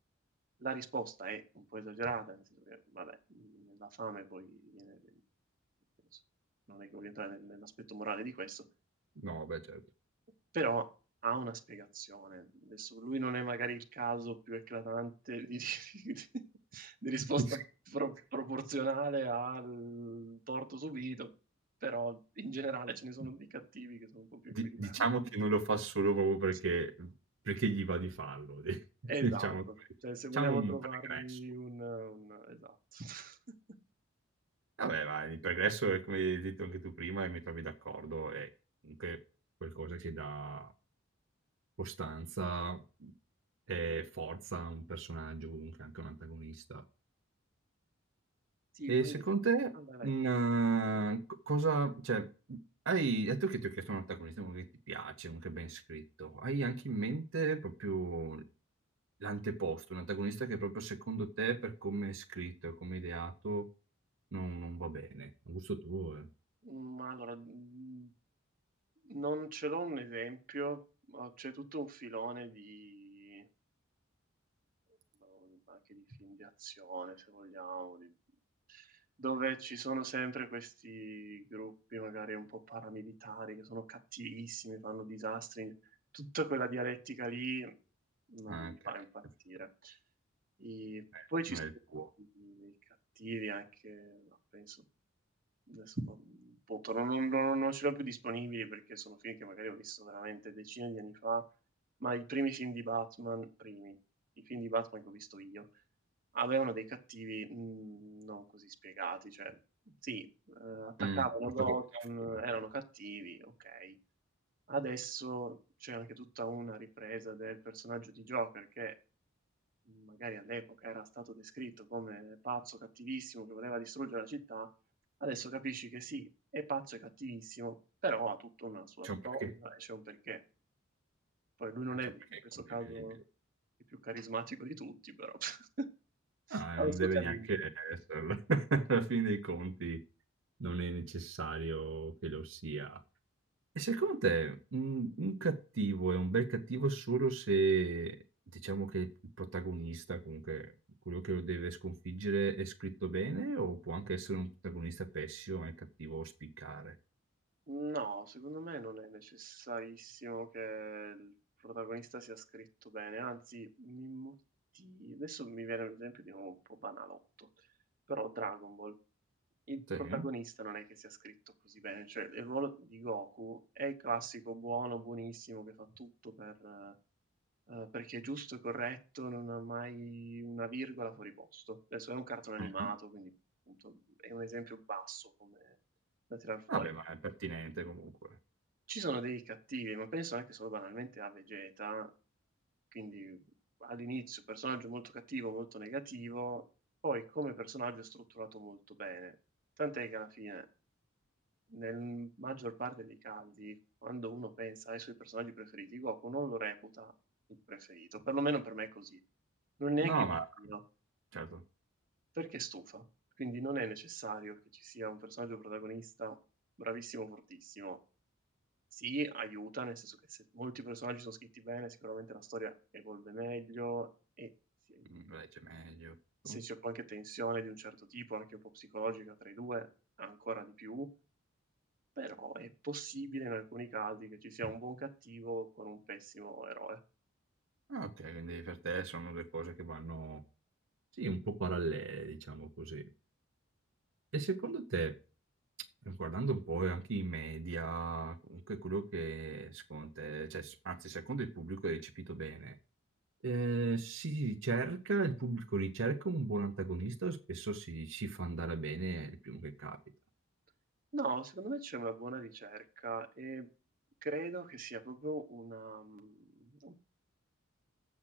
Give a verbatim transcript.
La risposta è un po' esagerata, nel senso che, vabbè, la fame poi viene, non è che voglio entrare nell'aspetto morale di questo. No, beh, certo. Però ha una spiegazione. Adesso lui non è magari il caso più eclatante di, di risposta pro- proporzionale al torto subito, però in generale ce ne sono dei cattivi che sono un po' più D- diciamo che non lo fa solo proprio perché, perché gli va di farlo. Esatto, diciamo, cioè, se diciamo vogliamo trovargli un, un esatto. Vabbè, ma il progresso, come hai detto anche tu prima, e mi trovi d'accordo, è comunque qualcosa che dà costanza e forza a un personaggio, comunque anche un antagonista. Sì, e secondo te, mh, cosa, cioè, hai detto che ti ho chiesto un antagonista che ti piace, comunque ben scritto, hai anche in mente proprio l'anteposto, un antagonista che proprio secondo te, per come è scritto e come è ideato, non, non va bene, a gusto tuo? Eh. Ma allora, non ce l'ho un esempio, c'è tutto un filone di anche di film di azione, se vogliamo, di, dove ci sono sempre questi gruppi magari un po' paramilitari che sono cattivissimi, fanno disastri, tutta quella dialettica lì non ah, mi okay. fa impazzire. E eh, poi ci sono dei cattivi anche, no, penso adesso appunto, non, non, non ce l'ho più disponibili perché sono film che magari ho visto veramente decine di anni fa, ma i primi film di Batman, primi, i film di Batman che ho visto io, avevano dei cattivi mh, non così spiegati, cioè sì, eh, attaccavano mm. Gotham, erano cattivi, ok. Adesso c'è anche tutta una ripresa del personaggio di Joker che magari all'epoca era stato descritto come pazzo cattivissimo che voleva distruggere la città. Adesso capisci che sì, è pazzo e cattivissimo, però ha tutta una sua storia e c'è un perché. Poi lui non è in questo caso il più carismatico di tutti, però ah, non deve neanche esserlo. Alla fine dei conti non è necessario che lo sia. E secondo te un, un cattivo è un bel cattivo solo se diciamo che il protagonista, comunque quello che lo deve sconfiggere, è scritto bene, o può anche essere un protagonista pessimo e il cattivo spiccare? No, secondo me non è necessarissimo che il protagonista sia scritto bene, anzi mi motivi... adesso mi viene un esempio di nuovo un po' banalotto, però Dragon Ball, il sì. protagonista non è che sia scritto così bene, cioè il ruolo di Goku è il classico buono, buonissimo, che fa tutto per... Uh, perché è giusto e corretto, non ha mai una virgola fuori posto. Adesso è un cartone animato, quindi appunto, è un esempio basso come da tirare fuori. Vabbè, ma è pertinente comunque. Ci sono dei cattivi, ma penso anche solo banalmente a Vegeta, quindi all'inizio personaggio molto cattivo, molto negativo, poi come personaggio è strutturato molto bene, tant'è che alla fine nel maggior parte dei casi quando uno pensa ai suoi personaggi preferiti, Goku non lo reputa il preferito, perlomeno per me è così, non è no, ma... no. certo, perché stufa, quindi non è necessario che ci sia un personaggio protagonista bravissimo, fortissimo. Sì, aiuta, nel senso che se molti personaggi sono scritti bene sicuramente la storia evolve meglio e si legge meglio, se c'è qualche tensione di un certo tipo, anche un po' psicologica tra i due, ancora di più. Però è possibile in alcuni casi che ci sia un buon cattivo con un pessimo eroe. Ah, ok, quindi per te sono le cose che vanno, sì, un po' parallele, diciamo così. E secondo te, guardando un po' anche i media, comunque quello che secondo te, cioè, anzi secondo il pubblico è recepito bene, eh, si ricerca, il pubblico ricerca un buon antagonista o spesso si, si fa andare bene il primo che capita? No, secondo me c'è una buona ricerca e credo che sia proprio una...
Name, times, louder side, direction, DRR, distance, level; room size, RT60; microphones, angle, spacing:
voice 1, 0.6-5.1 6.7-8.6 10.5-10.9 11.2-16.3 16.7-17.6 17.9-21.3 21.8-25.0 29.1-29.7 30.0-33.4 48.7-49.2 49.8-50.1 66.6-68.1 69.0-70.8 71.1-73.5 75.2-78.1 78.7-85.7 86.1-87.7 88.3-90.0 90.6-91.0 91.3-91.6 92.2-92.7 93.2-94.8 95.7-101.4 102.0-104.0 104.5-105.7 106.3-109.6 110.0-114.0 114.7-118.9 119.9-124.7 125.2-127.8 128.0-130.4 131.6-133.2 134.0-135.9 136.5-137.7 157.7-161.3 161.6-164.3 164.7-167.5 168.1-168.9 169.7-171.3 171.6-176.9 177.7-183.3 183.7-183.9 184.2-185.7 186.3-186.9 188.9-192.1 192.9-193.4 193.8-196.6 197.0-199.3 199.8-200.7 201.7-207.1 207.7-209.2 209.8-210.1 210.6-210.8 212.3-213.0 213.4-216.4 216.8-218.0 218.9-224.1 224.4-224.5 224.9-225.2 226.5-229.9 230.2-231.1 232.2-237.0 261.1-263.7 264.2-266.9, right 3 dB, 45° right, 4 dB, 1.1 m, -40 dB
voice 2, 9.2-9.8 17.4-17.6 24.5-27.1 27.5-28.8 29.2-29.6 30.3-30.7 31.0-31.4 34.8-38.5 38.8-39.2 39.6-40.7 41.8-43.1 43.7-46.8 48.9-49.7 50.0-58.4 59.2-63.7 64.3-66.3 88.5-88.7 91.1-92.1 111.0-111.2 129.0-129.5 132.7-133.1 136.5-140.0 140.6-143.0 143.8-148.2 148.5-149.1 149.4-150.7 151.1-156.9 169.9-170.2 182.6-182.9 186.7-188.3 210.0-210.4 211.3-211.6 225.1-226.1 226.4-226.6 237.9-240.4 241.2-243.0 244.3-245.1 246.1-252.8 253.4-260.0, right 4 dB, 75° right, 6 dB, 0.7 m, -35 dB
7.6 x 7.2 x 6.2 m, 0.33 s
head